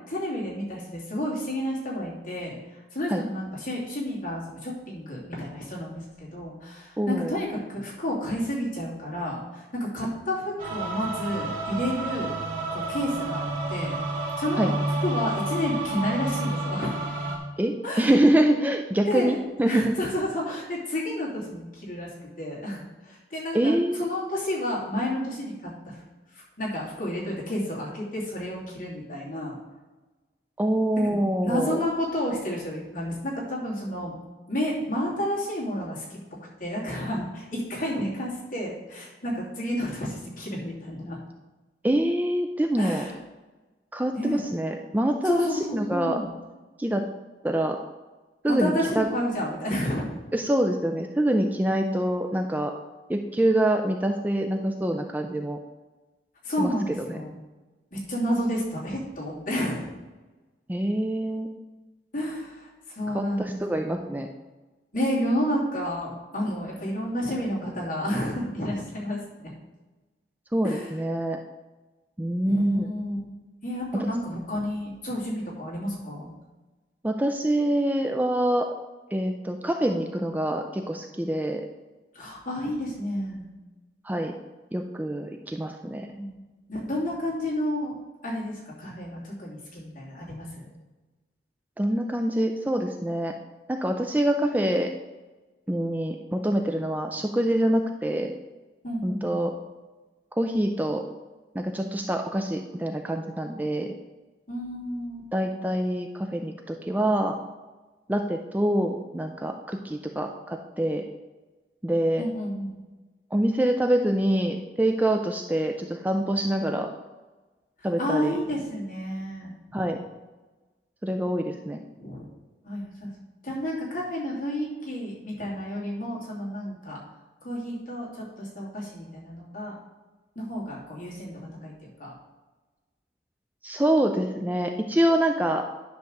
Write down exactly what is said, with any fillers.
テレビで見た人ですごい不思議な人がいて、その人のなんか趣、趣味がそのショッピングみたいな人なんですけど、なんかとにかく服を買いすぎちゃうから、なんか買った服をまず入れるこうケースがあって、そのはい。服はいちねん着ないらしいんですよ。え逆にで、そうそうそう。で、次の年に着るらしくて。で、なんか、そえの年は前の年に買ったふふなんか服を入れといたケースを開けて、それを着るみたいな、おなんか謎なー。ことをしてる人がいたんです。なんか多分その、め真新しいものが好きっぽくて、だから一回寝かして、なんか次の年に着るみたいな。ええ、でも、変わってまね。すね。真そうそうそ新しいのが好うそう。きだったら、すまぐに着たた新しいの買うじゃんみたいな。え、そうですよね。すぐに着ないと、なんか、欲求が満たせなさそうな感じもしまそうなんすけどね。ですよ。めっちゃ謎でした。えっと思って。へえ。変わっそうなんた人がいますですよ。ね。ね、世の中、あの、やっぱいろんな趣味の方がいらっしゃいますね。そうですね。うーうーん。ん。え、あとなんか他に、そう、趣味とかありますか？私は、えっと、カフェに行くのが結構好きで、あ、いいですね。はい、よく行きますね。うん。などんな感じのあれですか、カフェが特に好きみたいなあります？どんな感じそうですね。なんか私がカフェに求めてるのは食事じゃなくて、うんうんうん。ほんと、コーヒーとなんかちょっとしたお菓子みたいな感じなんで、うーん。だいたいカフェに行くときは、ラテとなんかクッキーとか買って、で、うんうんうん。お店で食べずにテイクアウトしてちょっと散歩しながら食べたああ、り、いいですね。はい、それが多いですね。あ、良さそう。じゃあなんかカフェの雰囲気みたいなよりも、そのなんか、コーヒーとちょっとしたお菓子みたいなのがの方がこう優先度が高いっていうか。そうですね。一応なんか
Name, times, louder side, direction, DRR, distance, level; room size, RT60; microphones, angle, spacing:
voice 1, 0.1-12.4 12.7-14.0 14.4-14.7 15.0-17.1 17.8-18.1 19.1-19.4 19.7-26.0 26.3-29.6 31.1-34.1 34.5-36.2 36.6-41.2 42.8-43.2 44.1-44.4 45.2-46.3 48.5-50.1 56.4-57.3 57.9-59.9 62.1-64.2 64.9-69.5 70.6-70.9 72.5-73.2 73.6-76.3 82.1-83.5 86.0-86.3 86.7-88.0 88.2-90.7 98.8-99.4 104.5-105.3 112.2-112.7 117.8-119.5 121.9-122.3 122.6-123.1 123.4-127.0 127.4-129.7 130.3-131.7 132.0-132.1, equal, 50° left, -5 dB, 2.7 m, -31 dB
voice 2, 7.0-7.4 14.6-14.7 17.6-19.9 23.5-24.2 30.6-31.8 41.8-43.1 43.9-46.2 46.8-47.0 47.4-47.8 48.4-49.1 50.3-52.7 53.1-55.6 56.6-56.7 57.1-57.2 60.7-61.5 63.1-63.3 63.6-64.3 70.5-71.4 72.2-72.9 73.9-74.1 77.0-78.7 79.1-81.7 84.0-84.3 84.7-86.1 91.8-93.3 93.7-94.9 95.7-98.3 99.0-99.5 100.3-101.1 101.5-103.9 105.3-107.4 108.1-111.1 111.8-112.2 113.3-116.9 117.8-118.4 119.7-120.0 121.0-121.8 133.6-135.6, right 1 dB, 10° right, 4 dB, 0.4 m, -25 dB
sound 1, 10.6-17.4, right 2 dB, 50° right, 1.9 m, -30 dB
10.5 x 3.5 x 6.4 m, 1.2 s
head